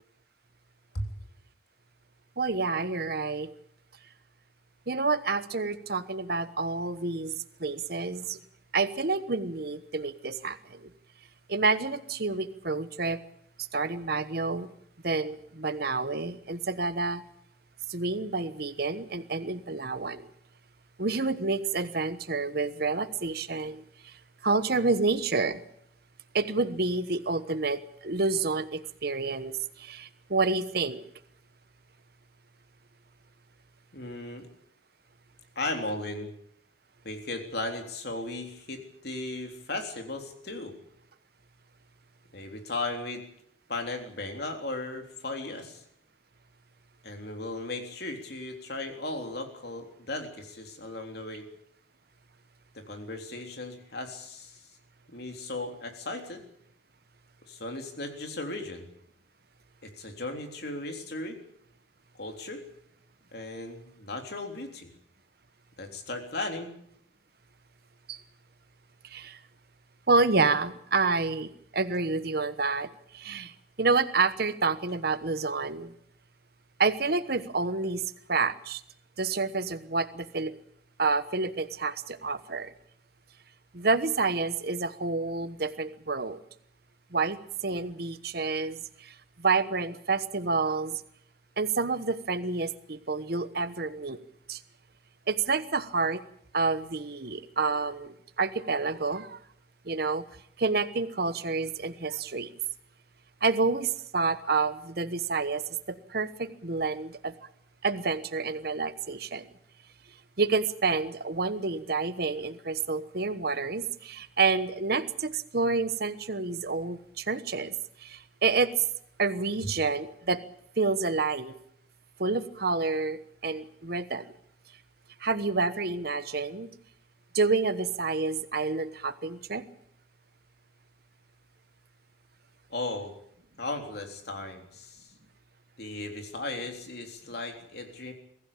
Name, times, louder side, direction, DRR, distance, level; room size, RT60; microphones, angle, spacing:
voice 1, 2.4-3.5 4.9-8.4 8.7-10.9 11.5-13.2 13.7-14.7 15.0-17.2 17.9-20.3 21.0-24.1 24.4-25.6 26.3-31.0 68.1-68.2 69.1-69.4 70.1-73.5 73.8-75.9 76.8-78.0 78.3-78.8 79.2-80.5 81.0-82.7 83.7-86.4 87.1-91.0 91.6-94.2 94.5-94.6 95.3-96.2 96.5-99.4 99.8-100.2 100.6-102.5 103.4-105.6 106.1-107.3 107.8-109.5 110.4-117.7 118.0-118.7 119.2-120.4 120.8-121.5 122.2-124.3 125.2-126.7 127.3-129.6, right 4 dB, 55° right, 12 dB, 1.2 m, -28 dB
voice 2, 33.9-34.5 35.6-36.3 37.0-40.8 42.3-43.2 43.7-45.8 47.0-51.5 52.7-54.6 55.1-56.4 57.5-58.9 59.8-61.4 62.2-62.6 63.3-64.9 65.8-66.7 132.7-133.1 133.6-135.1 135.8-138.1, left 2 dB, 55° left, 4 dB, 3.6 m, -36 dB
23.5 x 15.5 x 8.8 m, 0.71 s
head